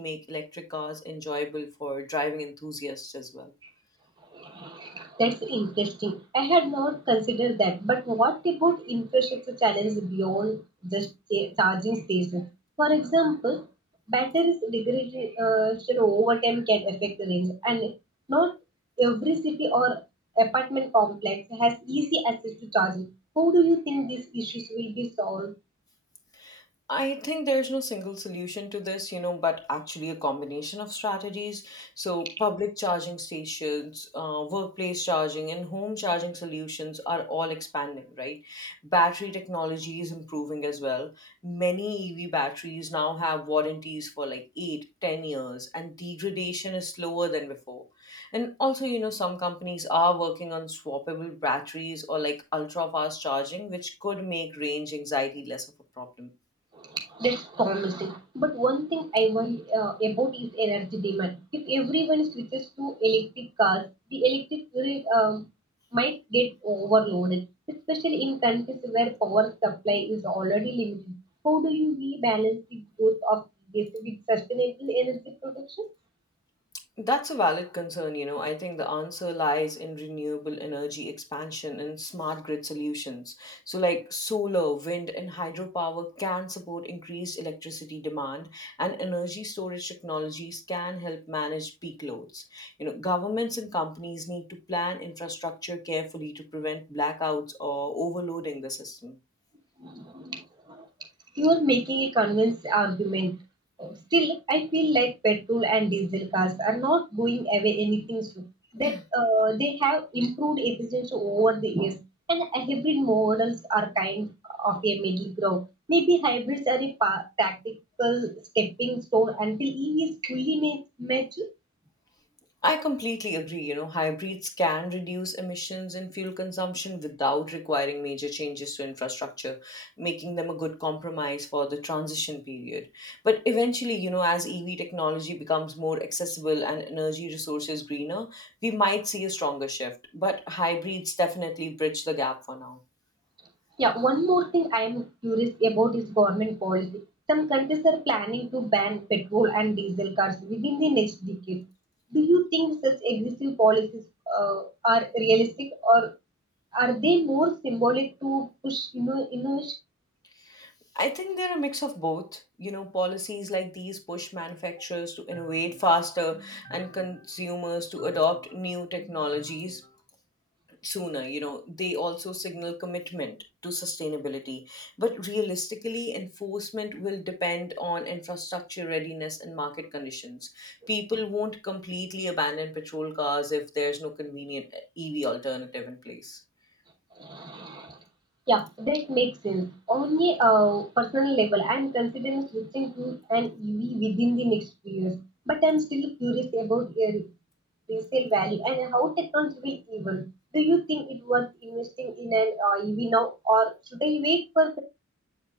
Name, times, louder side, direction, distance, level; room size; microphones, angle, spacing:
voice 1, 0.0-3.5 26.3-26.6 26.9-55.7 56.0-56.3 77.0-94.4 94.7-99.1 108.8-108.9 122.6-142.8 160.4-160.7 160.9-169.8 170.8-173.4 173.6-186.4, left 1 dB, 20° left, 1.3 m, -30 dB
voice 2, 4.3-12.5 12.8-13.6 14.1-17.9 18.3-18.5 19.0-20.0 20.4-23.1 23.4-25.5 56.9-63.9 64.1-65.5 65.9-67.4 67.9-71.1 71.4-73.4 73.7-75.9 99.8-100.4 100.7-100.8 101.3-103.4 103.8-108.4 108.7-112.0 112.3-115.6 115.9-121.5 143.8-147.0 147.3-151.6 152.1-156.1 156.7-159.7 187.2-188.0 188.5-195.2 195.5-197.3 197.9-200.2 200.5-203.7 204.0-204.8, right 2 dB, 20° right, 1.0 m, -25 dB
7.7 x 7.4 x 2.3 m
head